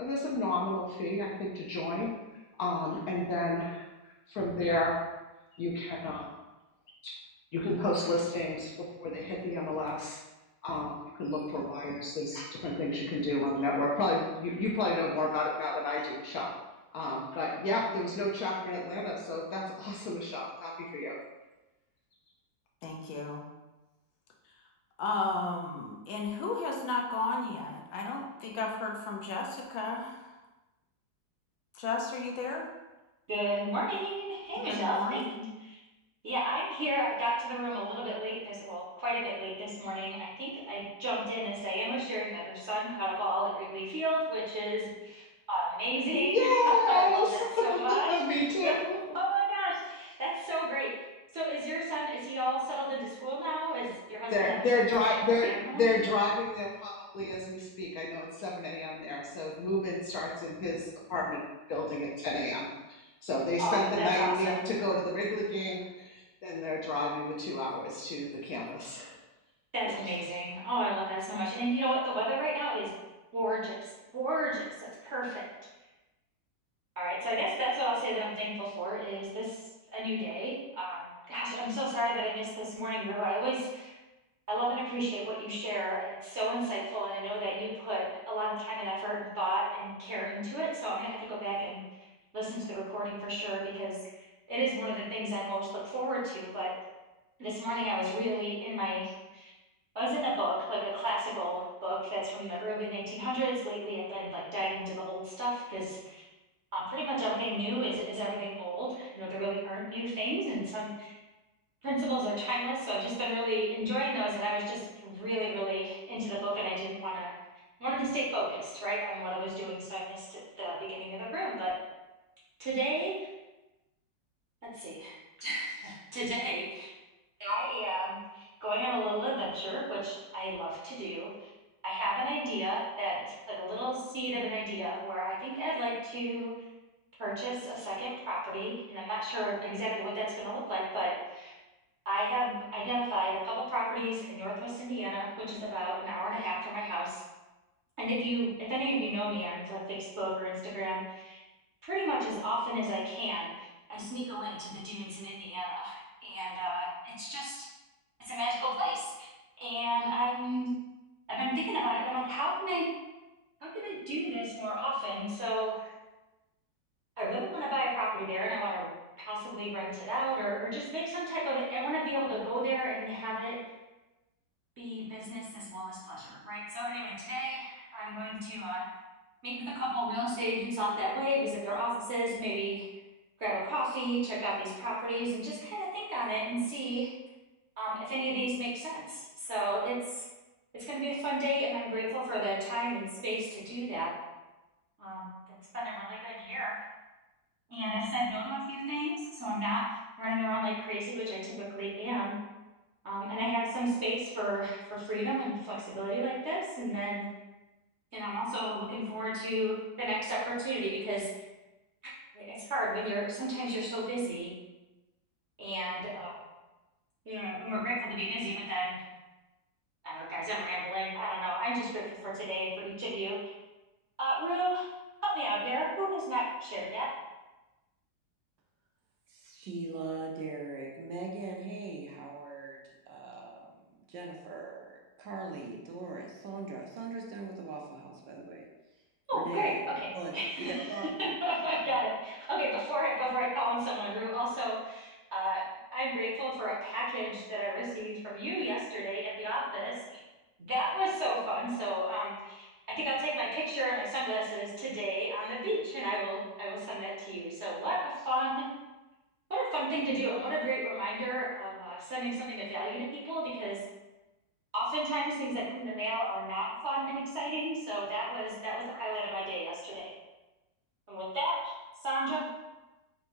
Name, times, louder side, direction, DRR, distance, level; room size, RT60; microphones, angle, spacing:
voice 1, 0.0-2.1 2.6-3.8 4.3-5.0 5.5-6.3 7.5-8.7 9.0-10.2 10.6-10.9 11.2-16.5 16.9-21.2 46.1-47.8 48.1-49.0 54.3-55.5 55.7-61.4 61.7-69.2, left 2 dB, 65° left, -3 dB, 0.9 m, -31 dB
voice 2, 22.8-23.5 25.0-30.4 31.7-32.7 34.6-35.5, left 3 dB, 85° left, 0 dB, 1.4 m, -34 dB
voice 3, 33.3-35.2 35.6-35.8 36.2-48.7 49.1-54.7 55.1-55.9 63.6-64.6 69.7-72.9 73.3-73.9 74.1-75.5 77.0-79.6 79.9-84.0 84.5-92.1 92.3-94.0 94.5-96.7 97.4-99.5 99.9-106.3 106.7-111.2 111.8-117.3 117.8-121.7 122.6-123.3 124.7-126.9 127.4-131.5 131.8-136.5 137.2-141.5 142.0-147.2 148.0-151.4 151.8-157.7 158.2-159.3 159.6-160.7 161.3-162.9 163.6-165.9 167.2-168.9 169.3-173.6 174.8-178.9 179.4-182.9 183.4-187.1 187.8-190.2 190.9-194.1 195.0-195.4 195.7-196.7 197.7-202.3 203.0-207.3 208.1-211.4 212.3-214.5 215.6-216.4 217.3-219.0 220.0-223.5 224.2-224.8 225.2-227.1 239.3-240.1 240.3-245.6 245.9-250.2 250.6-252.7 253.0-258.6 259.5-263.8 264.7-270.1 271.1-271.7 272.0-272.4, right 1 dB, 50° right, -7 dB, 0.9 m, -33 dB
voice 4, 229.3-238.7 239.3-239.8 240.1-241.3 272.3-272.4, right 3 dB, 80° right, 0 dB, 1.3 m, -41 dB
4.4 x 2.6 x 2.9 m, 1.1 s
omnidirectional pair, 2.0 m